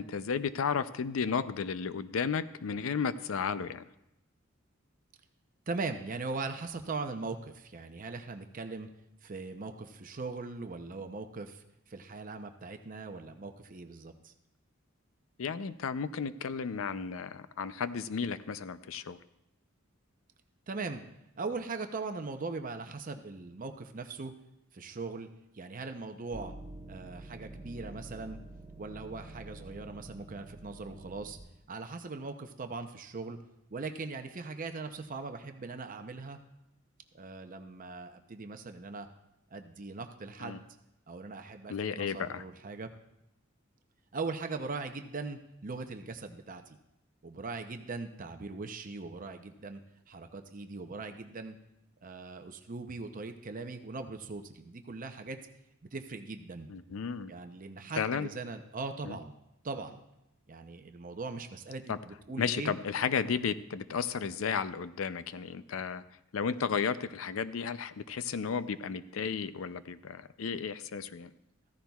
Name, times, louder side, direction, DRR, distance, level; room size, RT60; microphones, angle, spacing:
voice 1, 0.0-3.8 15.4-19.2 40.4-40.6 41.7-42.4 56.7-57.3 58.0-58.3 59.0-59.2 61.9-62.0 62.4-66.0 66.3-71.3, left 6 dB, 80° left, 14 dB, 0.5 m, -33 dB
voice 2, 5.7-8.9 9.2-14.3 20.7-21.0 21.4-24.3 24.7-25.3 25.5-26.5 26.9-28.4 28.8-31.4 31.7-33.4 33.7-36.4 37.1-39.1 39.5-40.6 41.1-42.9 44.1-46.8 47.2-49.8 50.1-51.6 52.0-55.4 55.9-56.7 57.3-59.3 59.6-60.0 60.5-62.7, right 3 dB, 40° right, 7 dB, 0.6 m, -40 dB
sound 1, 26.3-31.4, right 2 dB, 20° right, 1.3 m, -48 dB
14.5 x 14.5 x 2.3 m, 0.86 s
head